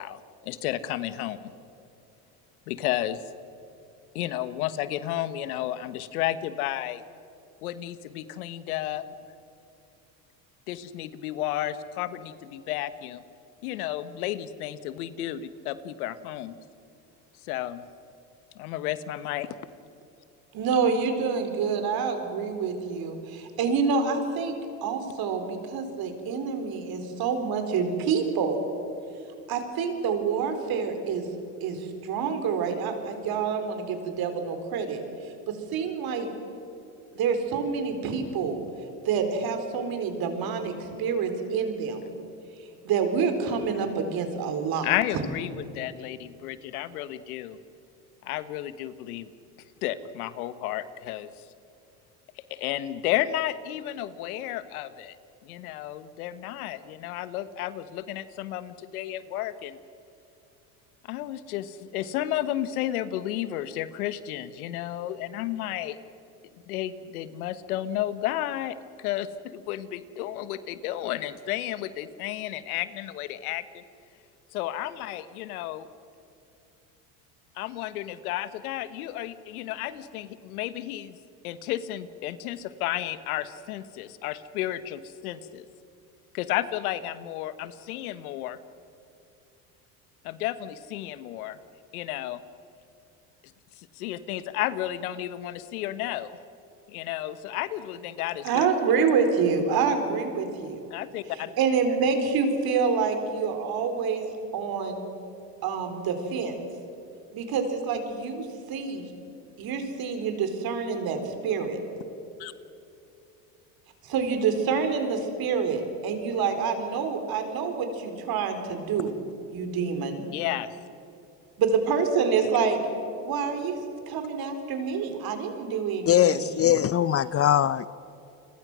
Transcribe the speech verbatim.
instead of coming home. Because, you know, once I get home, you know, I'm distracted by what needs to be cleaned up, dishes need to be washed, carpet needs to be vacuumed, you know, ladies' things that we do to upkeep our homes. So, I'm going to rest my mic. No, you're doing good. I agree with you. And, you know, I think also because the enemy is so much in people, I think the warfare is is stronger right now. I, y'all, I don't want to give the devil no credit, but seem like there's so many people that have so many demonic spirits in them that we're coming up against a lot. I agree with that, Lady Bridget. I really do. I really do believe that with my whole heart, because, and they're not even aware of it. You know, they're not. You know, I look. I was looking at some of them today at work, and I was just, and some of them say they're believers, they're Christians, you know, and I'm like, they they must don't know God, because they wouldn't be doing what they're doing and saying what they're saying and acting the way they're acting. So I'm like, you know, I'm wondering if God, so God, you are, you know, I just think maybe he's intensifying our senses, our spiritual senses. Because I feel like I'm more, I'm seeing more. I'm definitely seeing more, you know, seeing things I really don't even want to see or know, you know. So I just really think God is. I agree with you. I agree with you. I think God, and it makes you feel like you're always on um, the fence. Because it's like you see, you're seeing, you're discerning that spirit. So you're discerning the spirit, and you're like, I know, I know what you're trying to do, you demon. Yes. But the person is like, why are you coming after me? I didn't do anything. Yes, yes. Oh my God.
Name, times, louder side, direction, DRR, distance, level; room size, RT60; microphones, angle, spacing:
voice 1, 0.0-1.5 2.7-3.2 4.1-7.0 7.6-9.1 10.7-13.2 13.6-16.6 17.4-17.8 18.5-19.6 44.8-47.6 48.2-49.3 49.8-51.4 52.4-55.2 55.4-59.8 61.1-66.0 66.7-73.8 74.5-75.9 77.5-81.2 81.4-85.7 86.3-88.6 90.2-91.6 91.9-92.4 93.8-96.3 96.9-98.7 100.9-101.5 112.4-112.5 120.3-120.7, left 13 dB, 80° left, 14 dB, 1.3 m, -32 dB
voice 2, 20.5-28.6 29.5-31.3 31.6-36.3 37.1-38.6 39.0-42.1 42.6-44.9 45.1-45.2 98.4-100.9 101.3-104.2 104.5-105.0 105.6-106.6 107.3-109.1 109.6-111.8 114.0-119.1 119.5-120.2 121.6-122.8 123.2-123.8 124.1-126.7, right 5 dB, 55° right, 6 dB, 4.3 m, -27 dB
voice 3, 126.1-127.9, left 11 dB, 35° left, 17 dB, 0.5 m, -21 dB
29.5 x 22.5 x 6.3 m, 2.8 s
supercardioid pair, 85°, 43 cm